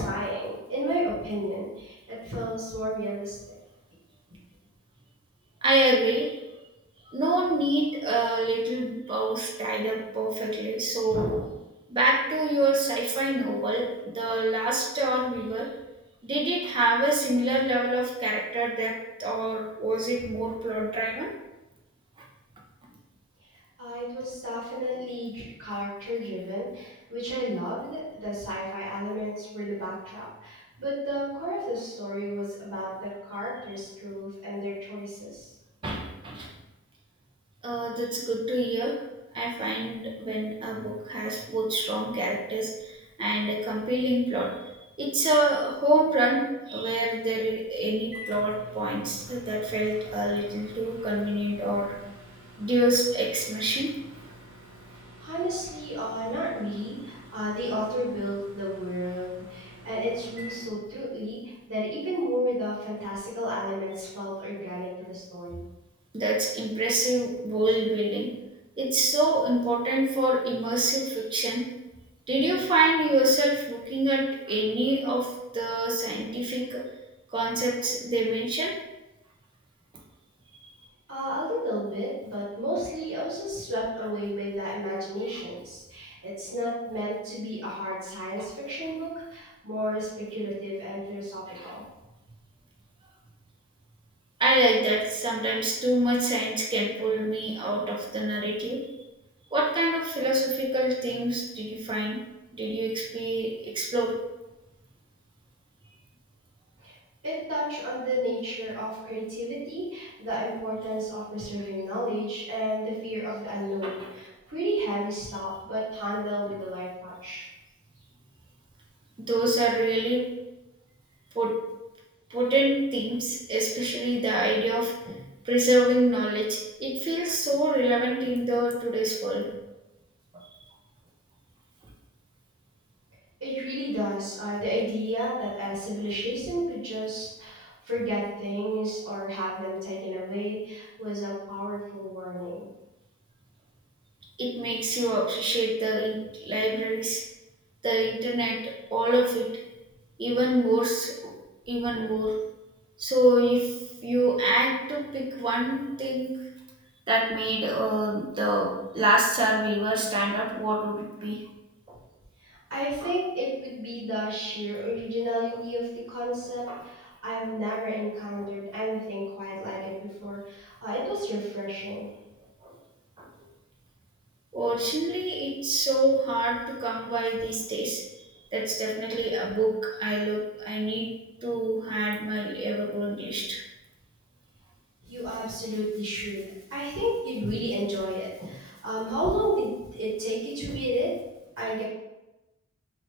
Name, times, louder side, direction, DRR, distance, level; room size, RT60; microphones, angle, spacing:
voice 1, 0.0-3.6 11.1-11.5 23.8-35.5 55.2-65.6 81.1-91.8 106.8-106.9 107.2-117.5 133.4-142.7 162.4-172.1 185.0-191.1 191.6-191.8, equal, 85° right, -8 dB, 1.2 m, -32 dB
voice 2, 5.6-6.4 7.1-11.3 11.9-15.7 16.2-18.9 19.2-21.3 35.8-36.5 37.6-38.9 39.3-44.5 45.0-51.9 52.6-53.9 66.1-68.3 68.8-71.6 72.3-76.8 77.3-78.8 91.6-91.7 94.4-98.8 99.5-102.2 102.5-104.1 113.8-114.1 119.2-120.2 121.3-121.5 122.3-129.5 130.3-130.5 144.4-147.2 147.8-149.5 150.2-151.3 151.7-152.3 153.0-153.8 154.0-156.3 157.1-161.4 161.9-162.0 163.0-163.1 166.7-166.8 172.6-172.7 173.2-173.3 174.5-178.0 178.5-181.1 181.4-183.6 188.4-188.5, right 1 dB, 25° right, -1 dB, 0.5 m, -26 dB
Microwave oven, 47.6-61.5, equal, 60° right, 0.9 m, -47 dB
3.2 x 2.8 x 2.8 m, 0.97 s
head